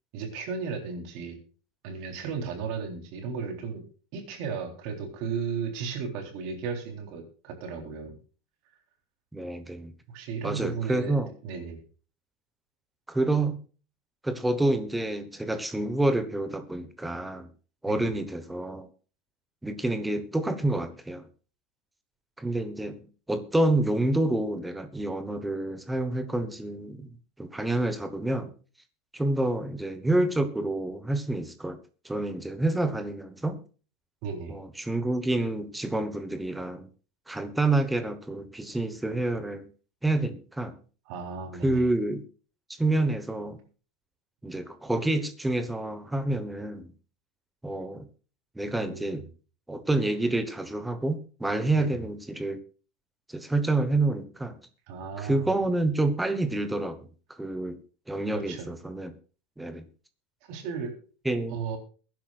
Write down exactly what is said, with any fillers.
이제 표현이라든지 아니면 새로운 단어라든지 이런 걸 좀 익혀야 그래도 그 지식을 가지고 얘기할 수 있는 것 같더라고요. 네, 네. 혹시 이런 맞아요. 부분에, 그래서 네네. 그런 그러니까 저도 이제 제가 중국어를 배우다 보니까 어른이 돼서 느끼는 게 똑같은 것 같아요. 근데 이제 어떤 용도로 내가 이 언어를 사용할 건지 좀 방향을 잡으면 좀 더 이제 효율적으로 할 수는 있을 것 같아요. 저는 이제 회사 다니면서 네네. 어, 중국인 직원분들이랑 간단하게라도 비즈니스 회화를 해야 되니까 아, 네네. 그 측면에서 이제 거기에 집중해서 하면은 어, 내가 이제 어떤 얘기를 자주 하고 말해야 네네. 되는지를 이제 설정을 해놓으니까 아, 그거는 좀 빨리 늘더라고. 그 영역에 그쵸. 있어서는. 네네. 사실, 예, 어,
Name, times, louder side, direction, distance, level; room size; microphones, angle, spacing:
voice 1, 0.1-1.4 1.8-3.8 4.1-8.2 10.1-11.8 17.9-18.1 34.2-34.6 41.1-41.9 48.9-49.1 51.7-51.9 54.9-55.5 58.3-58.7 60.5-60.9 61.5-61.8, right 6 dB, 50° right, 3.8 m, -35 dB
voice 2, 9.3-9.9 10.4-11.3 13.1-13.6 14.2-17.5 17.8-18.9 19.6-21.3 22.4-27.1 27.4-28.5 29.1-31.8 32.0-33.6 34.5-36.9 37.3-39.7 40.0-40.8 41.6-42.3 42.8-43.6 44.4-46.9 47.6-48.1 48.6-49.2 49.7-52.6 53.3-54.6 55.2-57.0 57.4-57.8 58.1-59.1 59.6-59.9 61.2-61.8, right 2 dB, 5° right, 1.1 m, -28 dB
22.5 x 10.5 x 2.4 m
supercardioid pair, 175°, 0 cm